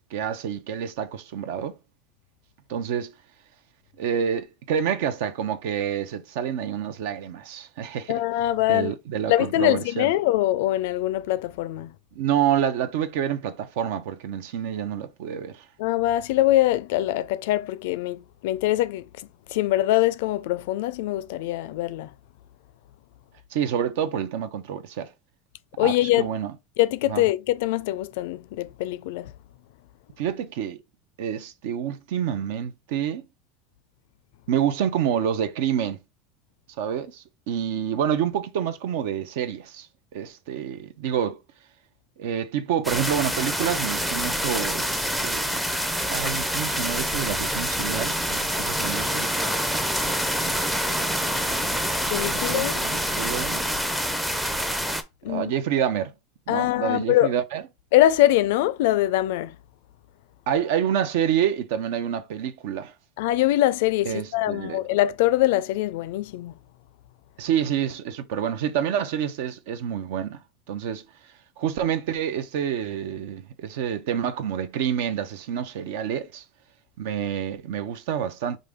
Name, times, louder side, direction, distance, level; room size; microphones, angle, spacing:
voice 1, 0.1-1.8 2.7-3.1 4.0-8.2 8.7-10.1 12.1-15.7 23.5-25.1 25.8-26.5 27.1-27.2 30.2-30.8 31.2-33.2 34.5-36.0 36.8-41.4 42.2-45.5 46.1-49.3 50.4-50.7 51.0-51.1 52.2-53.7 55.3-56.1 56.5-57.6 60.5-62.9 64.1-64.8 67.4-70.4 70.7-71.1 71.6-76.4 77.0-78.6, right 9 dB, 75° right, 0.6 m, -28 dB
voice 2, 8.1-8.9 9.3-11.9 15.8-22.1 25.8-26.3 26.8-29.3 52.1-52.7 55.2-55.5 56.5-57.3 57.9-59.6 63.2-66.5, left 15 dB, 75° left, 0.4 m, -23 dB
sound 1, 42.8-55.0, equal, 5° right, 0.5 m, -26 dB
5.0 x 2.6 x 3.5 m
supercardioid pair, 150°, 0 cm